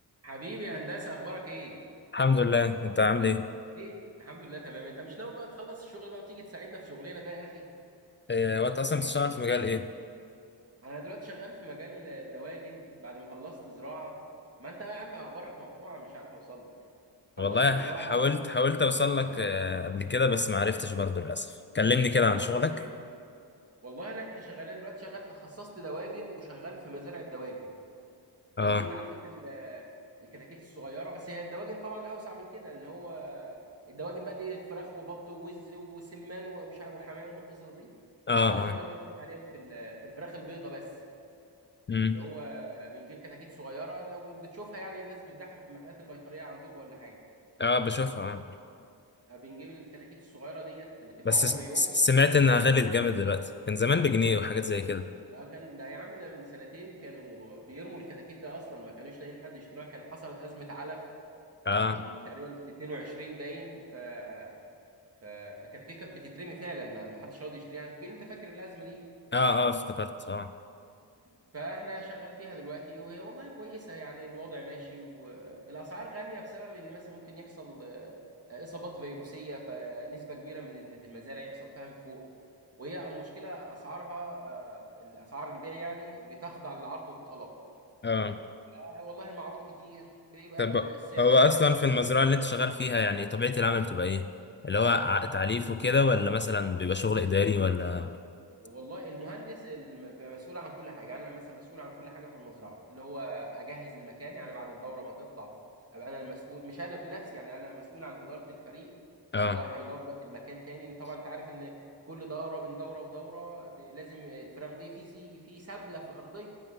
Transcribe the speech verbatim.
حبيبي يا هندسه، اخبارك ايه؟ الحمد لله، انت عامل ايه؟ ايه، الحمد لله تمام. انت مش ناوي بقى تخلص الشغل بقى وتيجي تساعدنا في شغلنا ده يا اخي؟ إيه وانت اصلا بتشتغل في مجال ايه؟ انا دلوقتي شغال في مجال دواجن بعد ما خلصت زراعه. ما انت يا عم اخبارك مقطوعه، مش عارف اوصل لك. والله حاولت حاولت اوصل لك آه، قبل كده بس ما عرفتش برضه للاسف. كلمني كده عن شغلك. والله انا احنا شغالين دلوقتي، شغال اتخصصت دواجن وشغال في مزارع الدواجن. مسؤول اه. عن ال- الكتاكيت الصغيره، بس هي الدواجن طبعا اوسع من كده، اللي هو الدواجن بقى دي فراخ وبط ووز وسمان ومش عارف وحمام والقصص دي. اه. بس احنا اه. دلوقتي شغالين في ال- في الفراخ البيضاء بس. اللي امم. هو بنجيب كتاكيت صغيره، لو بتشوفها يعني الناس بتبيعها في المحلات البيطريه عندكم ولا حاجه. اه، بشوفها اه. بنجيب الكتاكيت الصغيره ديت اللي بتبقى بس عمر س- يوم. سمعت انها غلت جامد دلوقتي، كان زمان بجنيه وحاجات زي كده. اه كان ده يا عم، ده من سنتين كانوا بيرموا الكتاكيت ده اصلا، ما كانوش لاقيين حد يشتروها، كان حصلت ازمه علف اه. في تقريبا في اتنين وعشرين باين. ف ف فكانت هي كانت بتترمي فعلا، ما ما حدش راضي يشتريها. انت انت فاكر الازمه دي؟ اه. اه، افتكرت اه. فاحنا شغال فيها دلوقتي، وهي والله كويسه يعني، الوضع ماشي. والاسعار غاليه بسبب ان مثلا ممكن يحصل آه، آه، اصابات فيروسيه، فنسبه كبيره من اللي في المزارع يحصل فيها نفوق. وهي المشكله اسعارها، آه، الاسعار البيع يعني بتخضع للعرض والطلب. اه. آه، والله معروض كتير بيبقى طب السعر هو اصلا في المزرعه اللي انت شغال فيها يعني طبيعه العمل بتبقى ايه؟ اللي هو ع- تعليف وكده، ولا مثلا بيبقى شغل اداري ولا؟ والله المهندس الم- بيبقى مسؤول عن كل حاجه. انا مثلا مسؤول عن كل حاجه في المزرعه، اللي هو اجهز المكان يعني بعد الدوره ما تطلع. ابقى انا المسؤول، مش انا بنفسي يعني، انا مسؤول عن اداره الفريق. اه. اروح ادور في المكان تاني. طبعا انت عارف ان كل دوره من دوره ودوره لازم الفراخ دي في سي في سبله في الارضيه.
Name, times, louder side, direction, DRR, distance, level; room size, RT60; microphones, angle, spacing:
voice 1, 0.2-1.8 3.7-7.7 10.8-14.2 14.6-16.7 17.4-18.6 19.2-19.5 22.3-22.9 23.8-27.7 28.6-29.9 30.2-33.6 33.9-37.9 38.3-40.9 42.1-47.2 49.3-51.9 54.5-54.7 55.3-61.0 61.7-64.6 65.2-69.0 71.5-78.2 78.5-82.2 82.8-87.5 88.7-91.8 98.6-105.5 105.9-108.9 109.4-111.8 112.1-116.5, right 1 dB, 35° right, 0 dB, 2.1 m, -42 dB
voice 2, 2.1-3.4 8.3-9.8 17.4-22.7 28.6-28.8 38.3-38.7 41.9-42.2 47.6-48.4 51.2-55.1 61.7-62.0 69.3-70.5 88.0-88.4 90.6-90.9 91.2-94.3 94.6-98.1 109.3-109.6, left 4 dB, 30° left, 10 dB, 0.4 m, -26 dB
15.5 x 5.4 x 7.4 m, 2.4 s
wide cardioid pair, 90°, 42 cm